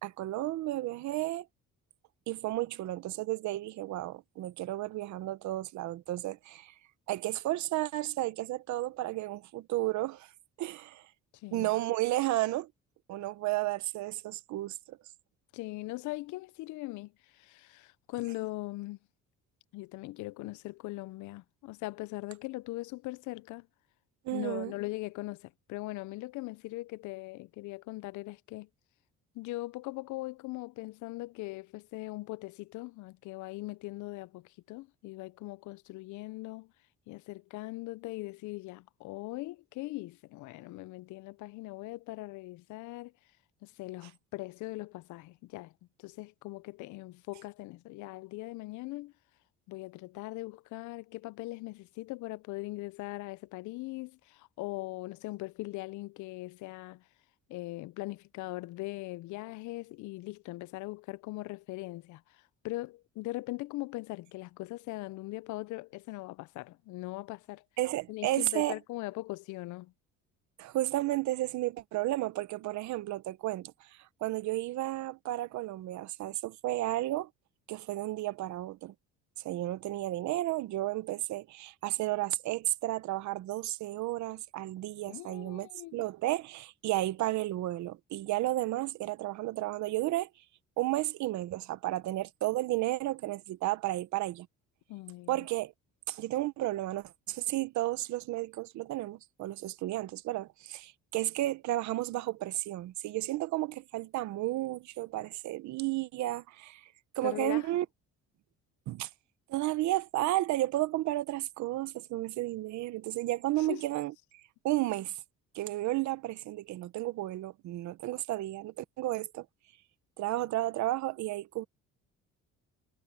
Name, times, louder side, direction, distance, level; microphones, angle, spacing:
voice 1, 0.0-1.5 2.3-6.7 7.1-10.3 10.6-11.0 11.5-12.7 13.1-15.0 24.2-24.7 67.8-68.8 70.6-73.7 74.2-77.3 77.7-78.9 79.4-90.3 90.8-94.5 95.3-95.7 96.1-106.9 107.2-107.9 108.9-109.1 109.5-114.1 114.6-115.2 115.5-119.4 120.2-121.6, right 16 dB, 65° right, 0.9 m, -33 dB
voice 2, 15.5-19.0 19.7-23.7 24.3-28.7 29.4-36.7 37.1-43.1 43.6-45.7 46.0-49.1 49.7-57.0 57.5-62.2 62.6-67.6 68.1-69.9 85.1-86.0 94.9-95.5 107.2-107.7 113.7-113.8, left 20 dB, 70° left, 0.5 m, -40 dB
cardioid pair, 150°, 31 cm